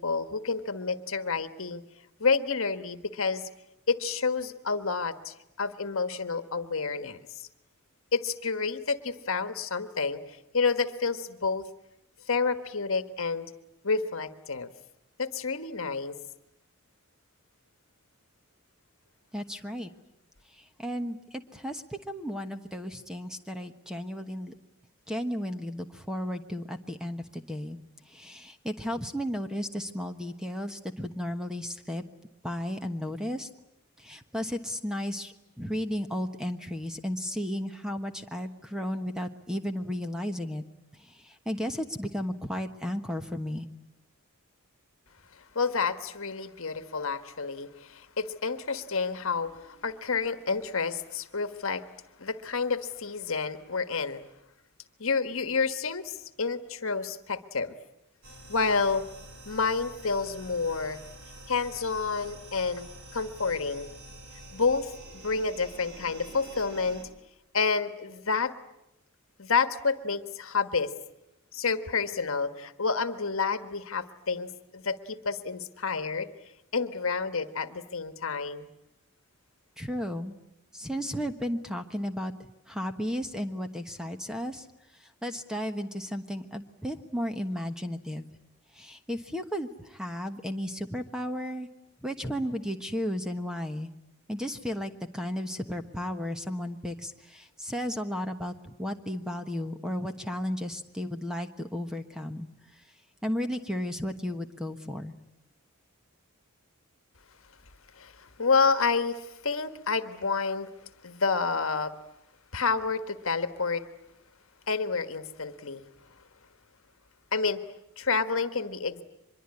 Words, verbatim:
people who can commit to writing regularly because it shows a lot of emotional awareness. It's great that you found something, you know, that feels both therapeutic and reflective. That's really nice. That's right. And it has become one of those things that I genuinely genuinely look forward to at the end of the day. It helps me notice the small details that would normally slip by unnoticed. Plus, it's nice reading old entries and seeing how much I've grown without even realizing it. I guess it's become a quiet anchor for me. Well, that's really beautiful, actually. It's interesting how our current interests reflect the kind of season we're in. Your, your, your seems introspective, while mine feels more hands on and comforting. Both bring a different kind of fulfillment, and that that's what makes hobbies so personal. Well, I'm glad we have things that keep us inspired and grounded at the same time. True. Since we've been talking about hobbies and what excites us, let's dive into something a bit more imaginative. If you could have any superpower, which one would you choose and why? I just feel like the kind of superpower someone picks says a lot about what they value or what challenges they would like to overcome. I'm really curious what you would go for. Well, I think I'd want the power to teleport anywhere instantly. I mean, traveling can be ex-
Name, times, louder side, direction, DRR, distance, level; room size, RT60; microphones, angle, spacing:
voice 1, 0.0-1.8 2.2-3.5 3.9-7.5 8.1-11.7 12.3-13.5 13.8-14.7 15.2-16.1 45.5-51.8 52.2-54.2 55.0-57.7 58.5-59.1 59.4-61.0 61.5-63.9 64.5-67.0 67.5-68.5 69.4-70.9 71.5-76.3 76.7-78.7 108.0-110.7 111.0-111.9 112.5-113.8 114.7-115.8 117.3-117.6 118.0-119.0, left 4 dB, 65° left, 10 dB, 1.4 m, -29 dB
voice 2, 19.3-19.9 20.5-24.5 25.1-27.8 28.0-32.0 32.4-33.5 34.0-40.6 40.9-43.7 79.8-80.3 80.7-84.7 85.0-88.3 88.7-91.7 92.0-93.9 94.3-102.8 103.2-105.1, equal, 5° right, 6 dB, 1.2 m, -34 dB
sound 1, 58.2-67.0, right 1 dB, 60° right, 5.0 m, -47 dB
24.5 x 22.5 x 9.8 m, 0.87 s
head